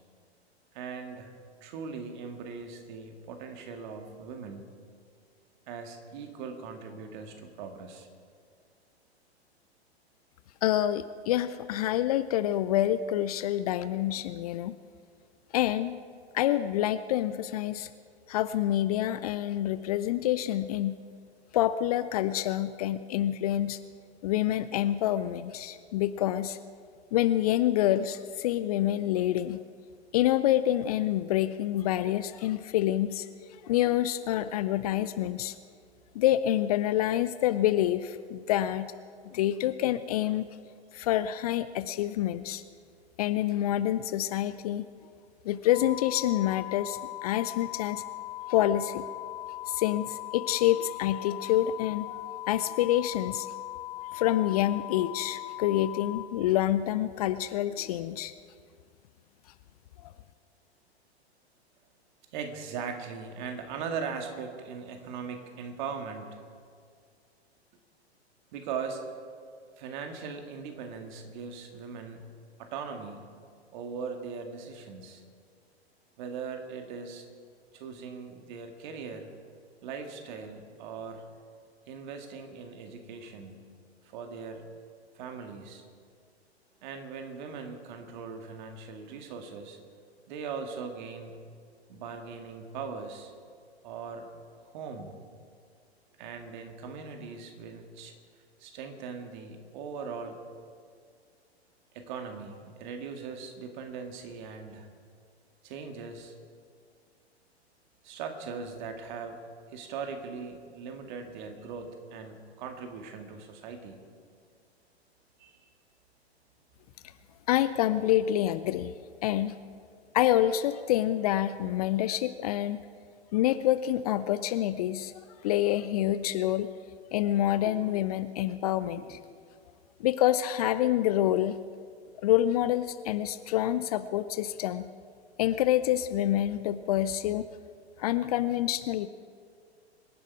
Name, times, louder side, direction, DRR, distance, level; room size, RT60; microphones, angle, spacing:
voice 1, 0.7-1.3 1.6-4.7 5.7-8.1 62.3-66.4 68.5-69.0 69.8-72.2 72.6-73.3 73.7-75.2 76.2-77.3 77.7-79.3 79.8-81.2 81.9-83.6 84.0-84.7 85.2-85.8 86.8-89.8 90.3-91.3 91.9-93.3 93.8-94.3 94.6-95.2 96.2-98.1 98.6-100.4 101.9-104.9 105.6-106.3 108.0-109.4 109.7-114.0 115.4-115.6 127.6-127.8 128.8-129.2, right 5 dB, 45° right, 5 dB, 2.1 m, -40 dB
voice 2, 10.6-14.7 15.5-16.0 16.3-17.9 18.3-21.0 21.5-23.8 24.2-26.6 27.1-29.6 30.1-33.3 33.6-35.5 36.1-38.9 39.3-40.5 40.9-42.6 43.2-44.8 45.4-48.0 48.5-49.0 49.7-53.5 54.1-58.3 60.0-60.1 117.5-118.9 119.2-119.6 120.1-122.8 123.3-126.7 127.1-129.2 130.0-131.6 132.2-134.9 135.4-137.4 138.0-139.1, left 13 dB, 35° left, 14 dB, 0.5 m, -27 dB
sound 1, 45.7-56.3, left 17 dB, 80° left, 2.6 m, -39 dB
25.0 x 10.5 x 4.8 m, 2.1 s
figure-of-eight pair, 105°, 33 cm